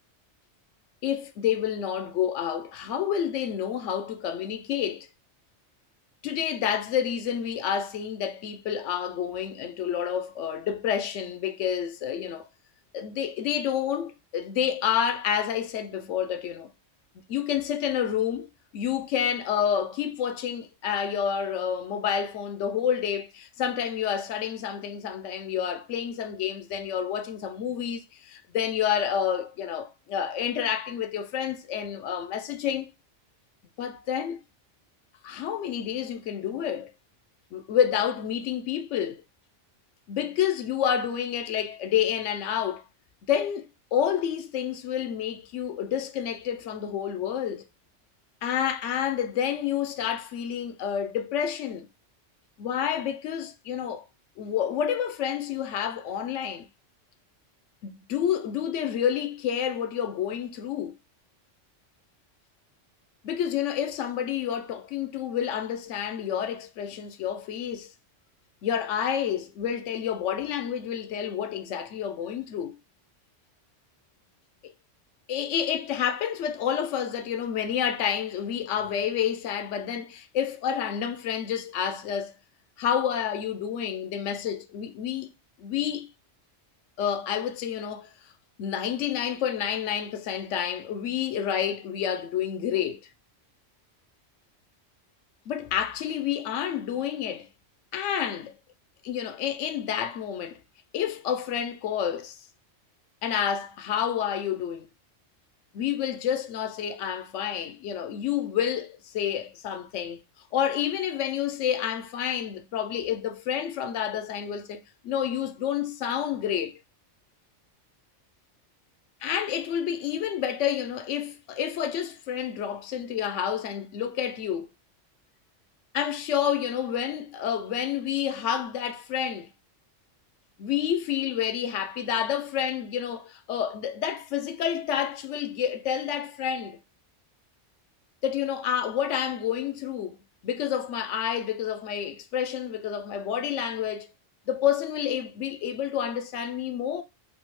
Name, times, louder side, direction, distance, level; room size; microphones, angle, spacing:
voice 1, 1.0-5.1 6.2-12.5 12.9-16.7 17.3-18.5 18.7-32.9 33.8-34.4 35.2-36.9 37.5-39.2 40.1-42.8 43.3-43.6 43.9-47.6 48.4-51.9 52.6-54.0 54.4-56.7 57.8-61.0 63.2-67.9 68.6-72.8 75.3-82.3 82.8-85.3 85.6-86.1 87.0-88.1 88.6-93.0 95.5-97.5 97.9-98.5 99.0-100.6 100.9-102.4 103.2-104.9 105.7-110.2 110.5-116.8 119.2-124.7 125.9-129.5 130.6-136.8 138.2-140.2 140.4-144.1 144.5-147.0, left 9 dB, 80° left, 0.9 m, -29 dB
3.5 x 2.5 x 2.9 m
omnidirectional pair, 1.2 m